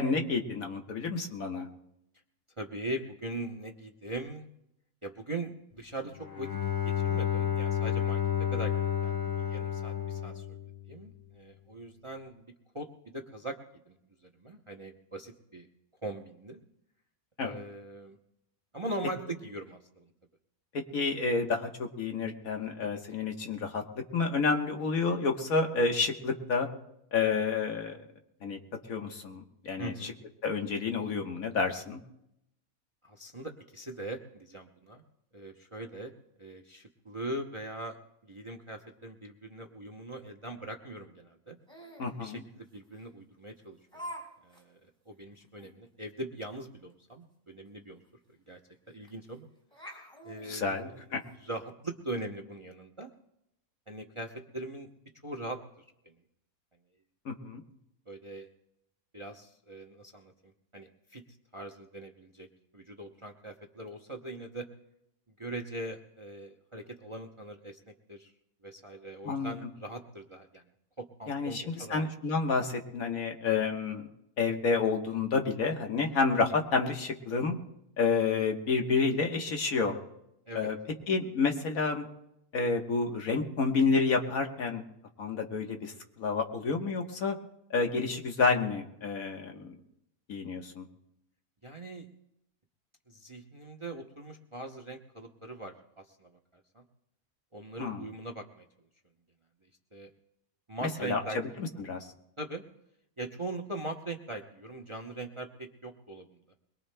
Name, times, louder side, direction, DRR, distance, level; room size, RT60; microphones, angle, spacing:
voice 1, 0.0-1.7 17.4-17.5 20.7-23.8 24.1-26.7 27.1-28.0 28.4-28.6 28.9-30.1 30.4-32.0 42.0-42.4 50.5-51.2 57.2-57.6 69.2-69.5 71.3-74.1 74.4-77.6 78.0-79.9 80.5-80.8 81.1-82.1 82.5-84.8 85.2-87.4 87.7-89.7 90.3-90.8 97.8-98.0 101.0-101.2 101.6-102.0, left 4 dB, 70° left, 3 dB, 1.7 m, -29 dB
voice 2, 2.6-4.5 5.0-10.6 10.8-13.6 13.9-15.7 16.0-16.6 17.4-18.2 18.7-20.1 29.8-30.1 33.0-35.0 35.3-38.0 38.2-41.6 42.0-44.1 44.4-44.8 45.1-48.0 48.5-48.6 48.9-49.5 49.9-50.0 50.2-51.0 51.4-53.1 53.9-54.9 55.2-56.1 58.1-58.5 59.1-61.2 61.5-62.5 62.7-64.7 65.3-68.3 68.6-70.6 71.0-72.0 80.5-80.7 91.6-92.1 93.1-96.8 97.5-98.7 99.9-100.1 100.7-101.8 102.4-102.6 103.2-106.4, right 2 dB, 25° right, 4 dB, 0.7 m, -41 dB
Bowed string instrument, 6.2-11.2, left 10 dB, 35° left, 1.1 m, -31 dB
Laughter, 41.7-42.1 42.9-43.0 43.9-44.2 44.5-44.6 45.1-45.2 45.6-45.7 47.7-47.8 48.0-48.1 49.1-49.3 49.7-51.3, equal, 5° left, 4.9 m, -45 dB
23.0 x 22.0 x 2.2 m, 0.81 s
omnidirectional pair, 1.6 m